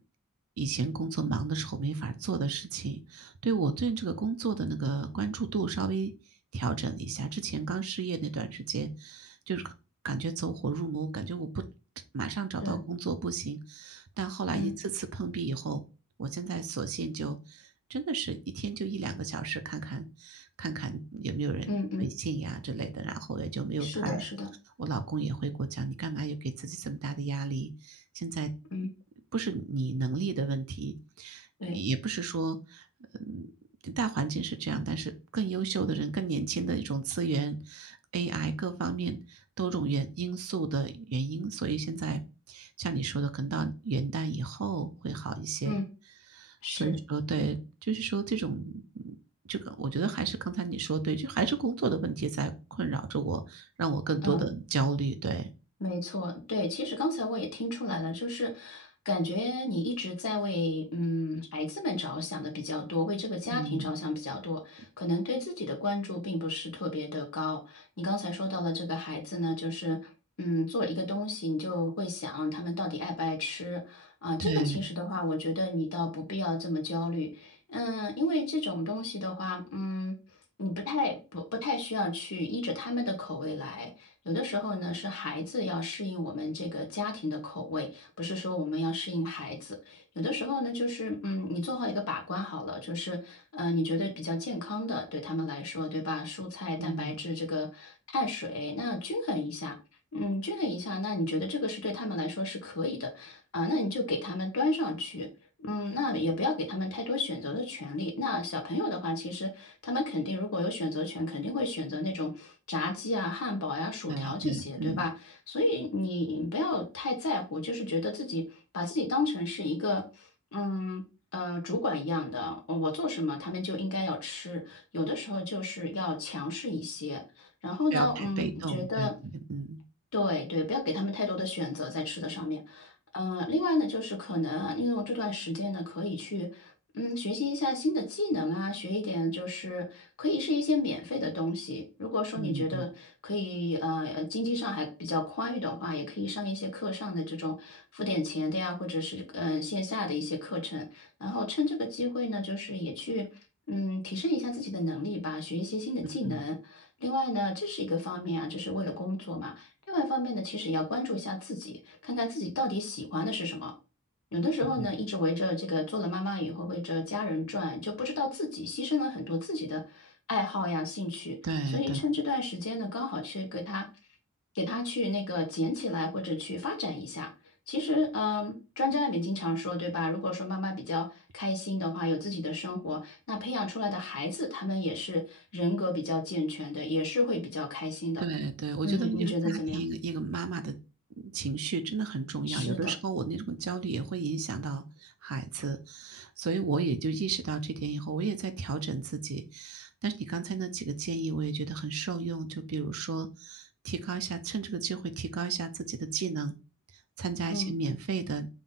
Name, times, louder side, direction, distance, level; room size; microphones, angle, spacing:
voice 1, 0.6-6.1 6.5-9.7 10.0-11.6 12.1-15.8 16.2-17.6 17.9-21.7 22.0-24.2 24.8-28.5 29.3-31.5 31.7-32.8 33.2-33.5 33.8-42.2 42.5-45.8 46.3-49.1 49.5-55.5 63.5-63.9 74.4-74.8 96.8-97.2 114.1-115.1 127.9-129.1 129.5-129.8 142.3-142.8 156.0-156.4 164.8-164.9 171.4-172.0 188.2-190.8 191.3-206.5 207.2-208.5, right 4 dB, 85° right, 0.5 m, -32 dB
voice 2, 21.7-22.1 23.8-24.5 28.7-28.9 31.6-31.8 45.7-45.9 46.6-46.9 54.2-54.4 55.8-70.1 70.4-80.1 80.6-99.8 100.1-105.3 105.6-121.0 121.3-129.1 130.1-153.3 153.7-163.7 164.3-171.4 171.7-173.9 174.5-177.3 177.7-188.2 188.8-189.8 192.5-192.9 207.5-207.7, left 2 dB, 75° left, 0.8 m, -32 dB
3.8 x 2.6 x 3.6 m
head